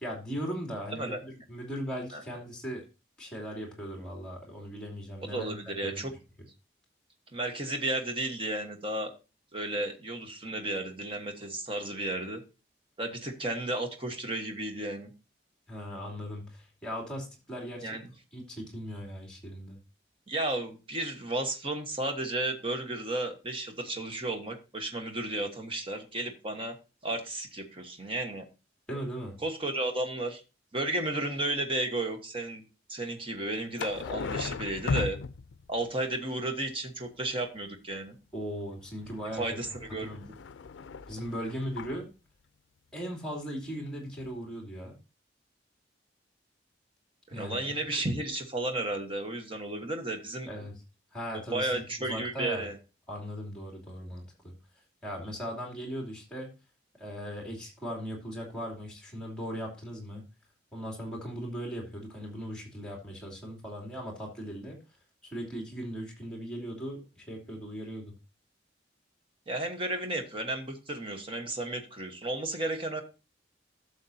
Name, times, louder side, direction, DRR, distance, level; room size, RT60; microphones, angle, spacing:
voice 1, 0.0-2.8 3.2-6.0 15.7-18.0 18.3-19.8 28.9-29.4 38.3-39.6 40.0-40.2 41.1-42.1 42.9-44.9 47.3-47.6 47.9-48.0 50.5-50.8 51.1-52.7 53.1-54.5 55.0-56.5 57.0-60.2 60.7-64.8 65.2-68.1, equal, 5° left, 0 dB, 2.7 m, -38 dB
voice 2, 5.3-6.1 7.3-9.1 9.5-12.4 13.0-15.1 17.8-18.0 20.3-26.7 27.0-28.4 29.4-30.4 30.7-32.6 32.9-35.2 35.7-38.1 39.4-40.1 47.3-50.5 51.5-52.8 69.5-73.0, right 2 dB, 30° right, 4 dB, 1.3 m, -33 dB
sound 1, 33.8-35.9 38.8-42.0 43.9-44.0 44.2-44.3, left 4 dB, 85° left, 0.4 m, -37 dB
12.0 x 7.0 x 2.7 m, 0.30 s
head